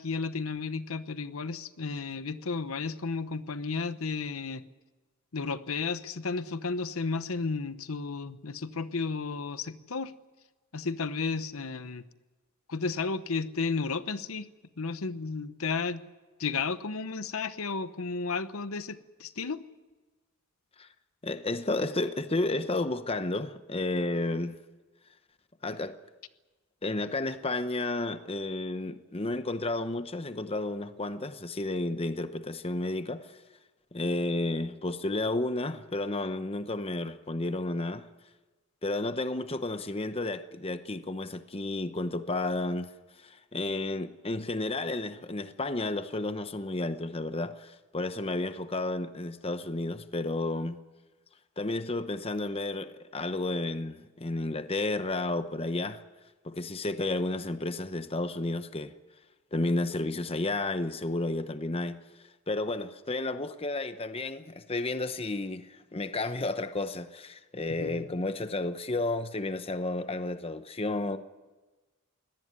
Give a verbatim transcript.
aquí a Latinoamérica, pero igual es, eh, he visto varias como compañías de, de europeas que se están enfocándose más en su, en su propio sector. Así tal vez eh, es algo que esté en Europa en sí. ¿No sé, te ha llegado como un mensaje o como algo de ese estilo? Eh, he estado, estoy, estoy- he estado buscando. eh, acá, en, acá en España eh, no he encontrado muchas, he encontrado unas cuantas, así de, de interpretación médica. Eh, postulé a una, pero no, nunca me respondieron a nada. Pero no tengo mucho conocimiento de, ac- de aquí, cómo es aquí, cuánto pagan. En, en general, en, Es- en España los sueldos no son muy altos, la verdad. Por eso me había enfocado en, en Estados Unidos, pero también estuve pensando en ver algo en, en Inglaterra o por allá, porque sí sé que hay algunas empresas de Estados Unidos que también dan servicios allá y de seguro allá también hay. Pero bueno, estoy en la búsqueda y también estoy viendo si me cambio a otra cosa. Eh, como he hecho traducción, estoy viendo si hago algo de traducción.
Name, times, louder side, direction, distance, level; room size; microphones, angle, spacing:
voice 1, 0.0-4.6 5.3-10.1 10.7-12.1 12.7-14.5 14.8-16.0 16.4-19.6 67.8-68.1, left 4 dB, 70° left, 0.9 m, -33 dB
voice 2, 21.2-24.5 25.6-25.9 26.8-33.2 33.9-38.1 38.8-42.9 43.2-50.8 51.6-56.0 56.4-58.9 59.5-62.0 62.5-71.2, left 2 dB, 25° left, 0.9 m, -32 dB
22.5 x 18.5 x 9.6 m
head